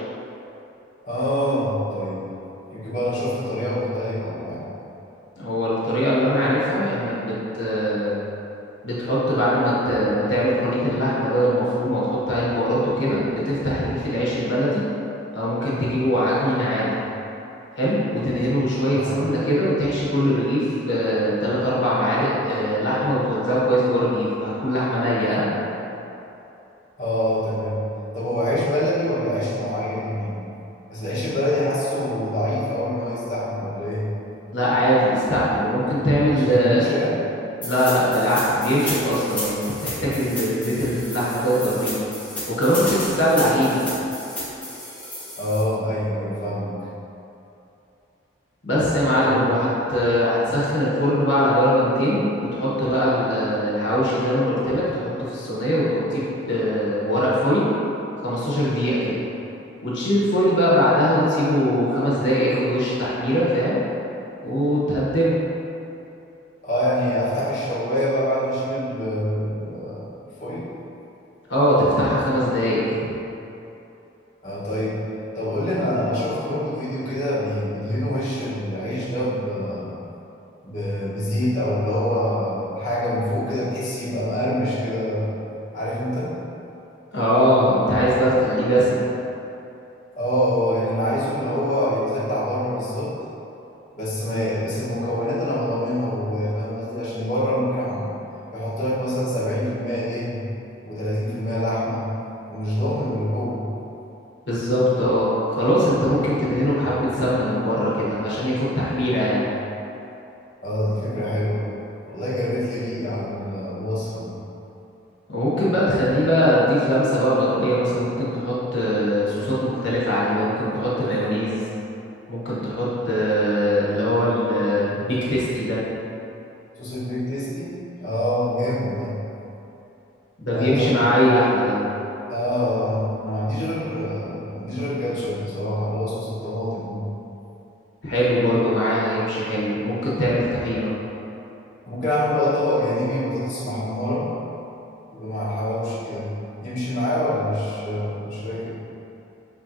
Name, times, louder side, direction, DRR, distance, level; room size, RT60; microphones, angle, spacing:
voice 1, 1.0-2.2 2.7-4.7 18.9-19.1 27.0-27.8 28.1-30.4 30.9-34.1 36.3-37.2 45.4-46.7 49.2-49.6 66.6-70.7 74.4-75.0 75.3-79.9 80.6-85.3 85.7-86.4 90.2-93.2 93.9-98.1 98.5-100.5 100.8-102.1 102.5-103.6 110.6-111.7 112.0-114.3 126.8-127.7 128.0-129.2 130.5-130.9 132.3-137.0 141.8-144.3 145.1-146.3 146.6-148.7, left 1 dB, 40° left, -11 dB, 1.0 m, -25 dB
voice 2, 5.4-8.2 8.8-14.8 15.3-17.0 17.8-25.5 34.5-36.9 37.6-42.0 42.5-43.8 48.6-57.7 58.2-59.1 59.8-63.8 64.4-65.4 71.5-73.1 87.1-89.0 104.5-109.5 115.3-121.6 122.3-125.8 130.4-131.8 138.0-140.9, equal, 75° left, -8 dB, 1.1 m, -21 dB
sound 1, 37.6-45.6, left 1 dB, 10° left, 1.2 m, -32 dB
6.0 x 3.2 x 2.6 m, 2.9 s
head